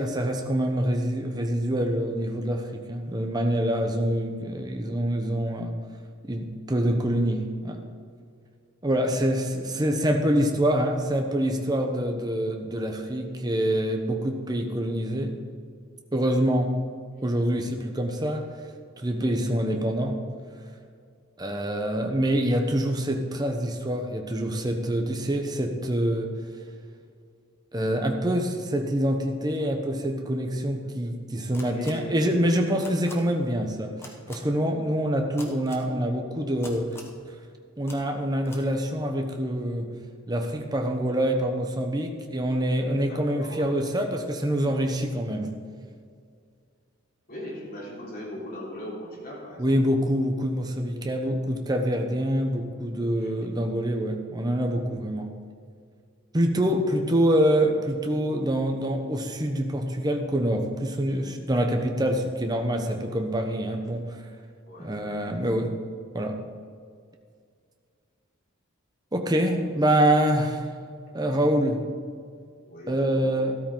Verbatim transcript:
Ça reste quand même résiduel au niveau de l'Afrique. Hein. L'Allemagne, là, ils ont, ils ont, ils ont euh, peu de colonies. Hein. Voilà, c'est un peu l'histoire. Hein. C'est un peu l'histoire de, de, de l'Afrique et beaucoup de pays colonisés. Heureusement, aujourd'hui, c'est plus comme ça. Tous les pays sont indépendants. Euh, mais il y a toujours cette trace d'histoire. Il y a toujours cette, tu sais, cette... Euh, Euh, un peu cette identité, un peu cette connexion qui, qui se maintient. Et je, mais je pense que c'est quand même bien ça. Parce que nous, nous on, a tout, on, a, on a beaucoup de... On a, on a une relation avec euh, l'Afrique par Angola et par Mozambique. Et on est, on est quand même fiers de ça parce que ça nous enrichit quand même. Oui, j'imagine que vous avez beaucoup d'Angolais au Portugal, par exemple. Oui, beaucoup, beaucoup de Mozambicains, beaucoup de Capverdiens, beaucoup d'Angolais, ouais. On en a beaucoup vraiment. Plutôt, plutôt, euh, plutôt dans, dans, au sud du Portugal qu'au nord. Plus au, dans la capitale, ce qui est normal, c'est un peu comme Paris. Hein, bon. euh, mais oui, voilà. Ok, ben, euh, Raoul. Euh,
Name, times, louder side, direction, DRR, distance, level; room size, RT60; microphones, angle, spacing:
voice 1, 0.0-5.7 6.2-7.8 8.8-15.4 16.1-16.8 17.2-18.5 19.0-20.3 21.4-26.4 27.7-37.0 37.8-39.9 40.3-45.5 49.6-55.3 56.3-64.2 64.8-65.8 66.1-66.4 69.1-70.6 71.1-71.9 72.9-73.6, right 1 dB, 20° right, 3 dB, 0.9 m, -26 dB
voice 2, 31.5-32.8 43.0-43.7 44.0-44.1 47.3-49.8 51.1-51.3 53.2-53.3 56.9-57.1 64.7-65.1 69.6-69.8 71.1-71.2 72.6-73.4, equal, 45° left, -4 dB, 3.6 m, -40 dB
sound 1, 31.5-31.9 32.8-33.1 34.0-34.4 35.4-35.8 36.6-37.1 37.9-38.0 38.4-38.6, left 1 dB, 10° left, 1.2 m, -43 dB
13.0 x 13.0 x 3.9 m, 2.2 s
head